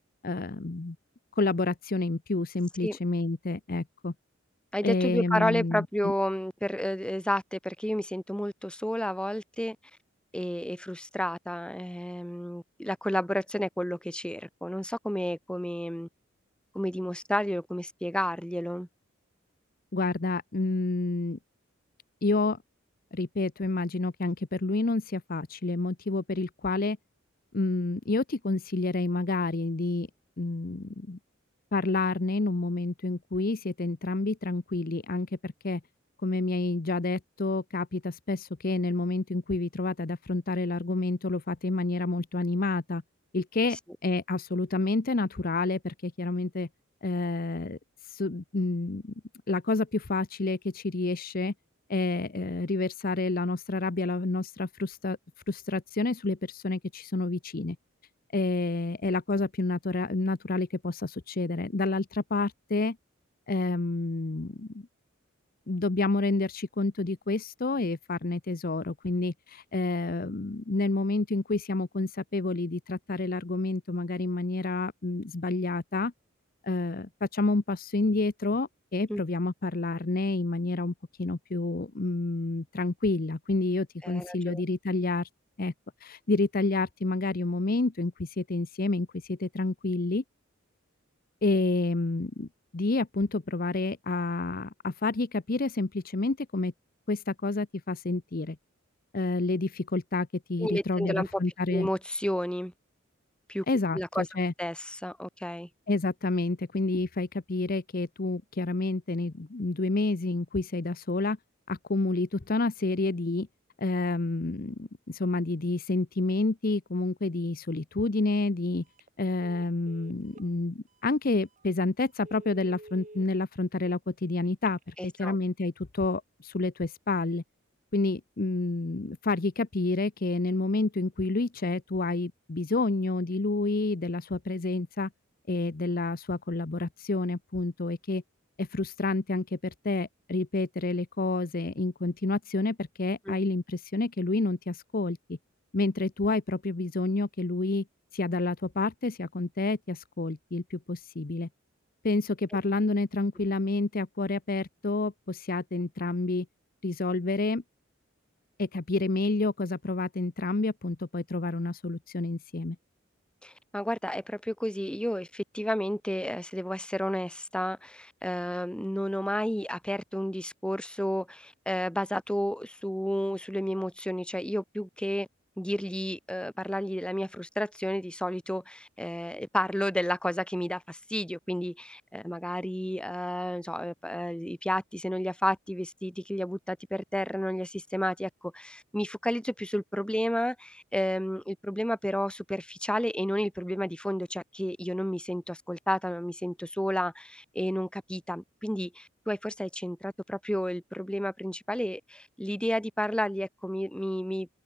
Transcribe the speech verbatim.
ehm, collaborazione in più Sì. semplicemente, ecco. Hai detto due parole Ehm, sì. proprio, mhmm, per e esatte, perché io mi sento molto sola a volte e e frustrata. Ehm, la collaborazione è quello che cerco. Non so come come mhmm, come dimostrarglielo, come spiegarglielo. Guarda, mhmm, io ripeto, immagino che anche per lui non sia facile, motivo per il quale, mhmm, io ti consiglierei magari di, mhmm, parlarne in un momento in cui siete entrambi tranquilli, anche perché, come mi hai già detto, capita spesso che nel momento in cui vi trovate ad affrontare l'argomento lo fate in maniera molto animata, il che Sì. è assolutamente naturale perché chiaramente, ehm, s mhmm, la cosa più facile che ci riesce è, ehm, riversare la nostra rabbia, la nostra frusta frustrazione sulle persone che ci sono vicine. Ehm, è la cosa più natura naturale che possa succedere. Dall'altra parte, ehm, dobbiamo renderci conto di questo e farne tesoro. Quindi, ehm, nel momento in cui siamo consapevoli di trattare l'argomento magari in maniera, mhmm, sbagliata, ehm, facciamo un passo indietro e Mh. proviamo a parlarne in maniera un pochino più, mhmm, tranquilla. Quindi io ti Hai consiglio ragione. di ritagliar ecco, di ritagliarti magari un momento in cui siete insieme, in cui siete tranquilli ehm, di appunto provare a a fargli capire semplicemente come questa cosa ti fa sentire, ehm, le difficoltà che ti Quindi ritrovi ad mettendola un po' più sulle affrontare emozioni, più che sulla Esatto, cosa cioè stessa, okay. Esattamente, quindi fai capire che tu chiaramente nei, mhmm, due mesi in cui sei da sola accumuli tutta una serie di ehm, insomma di di sentimenti, comunque di solitudine, di, ehm, mhmm, anche pesantezza proprio dell'affron nell'affrontare la quotidianità, perché Esa chiaramente hai tutto sulle tue spalle. Quindi, mhmm, fargli capire che nel momento in cui lui c'è tu hai bisogno di lui, della sua presenza e della sua collaborazione appunto, e che è frustrante anche per te ripetere le cose in continuazione perché Mh. hai l'impressione che lui non ti ascolti, mentre tu hai proprio bisogno che lui sia dalla tua parte, sia con te e ti ascolti il più possibile. Penso che parlandone tranquillamente a cuore aperto possiate entrambi risolvere e capire meglio cosa provate entrambi, appunto poi trovare una soluzione insieme. Ma guarda è proprio così. Io effettivamente, ehm, se devo essere onesta, ehm, non ho mai aperto un discorso, ehm, basato su sulle mie emozioni. Cioè io più che dirgli ehm, parlargli della mia frustrazione di solito, ehm, parlo della cosa che mi dà fastidio. Quindi, ehm, magari, ehm, non so, ehm, p ehm, i piatti se non li ha fatti, i vestiti che li ha buttati per terra, non li ha sistemati, ecco, mi focalizzo più sul problema, ehm, il problema però superficiale e non il problema di fondo, cioè che io non mi sento ascoltata, non mi sento sola e non capita. Quindi tu hai forse hai centrato proprio il problema principale, l'idea di parlargli ecco mi mi mi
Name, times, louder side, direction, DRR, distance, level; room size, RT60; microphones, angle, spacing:
voice 1, 0.2-1.0 1.4-4.1 4.8-6.1 19.9-21.4 22.2-22.6 23.1-27.0 27.5-30.1 30.4-31.2 31.7-35.8 36.2-43.0 43.3-46.7 47.0-47.8 48.1-49.1 49.5-51.5 51.9-55.2 55.5-57.8 58.3-63.0 63.5-64.9 65.7-76.1 76.6-85.3 85.6-85.7 86.0-90.2 91.4-92.5 92.7-96.7 97.1-98.6 99.1-101.9 103.7-104.5 105.9-111.4 111.7-113.5 113.8-118.8 119.2-127.4 127.9-135.1 135.5-138.2 138.6-145.4 145.7-147.8 148.1-151.5 152.0-156.5 156.8-157.6 158.6-162.8, left 3 dB, 45° left, 0.8 m, -29 dB
voice 2, 4.7-9.8 10.3-16.1 16.7-18.9 79.1-79.2 84.0-84.6 100.6-101.4 101.7-102.7 103.5-103.6 103.9-104.3 104.6-105.7 125.0-125.3 143.3-143.4 163.4-175.3 175.6-204.5, equal, 5° left, 3.1 m, -31 dB
Telephone, 118.8-119.1 119.4-120.5 121.0-121.1 121.6-121.7 122.1-123.2 124.4-125.1, right 1 dB, 40° right, 3.6 m, -49 dB
open air
head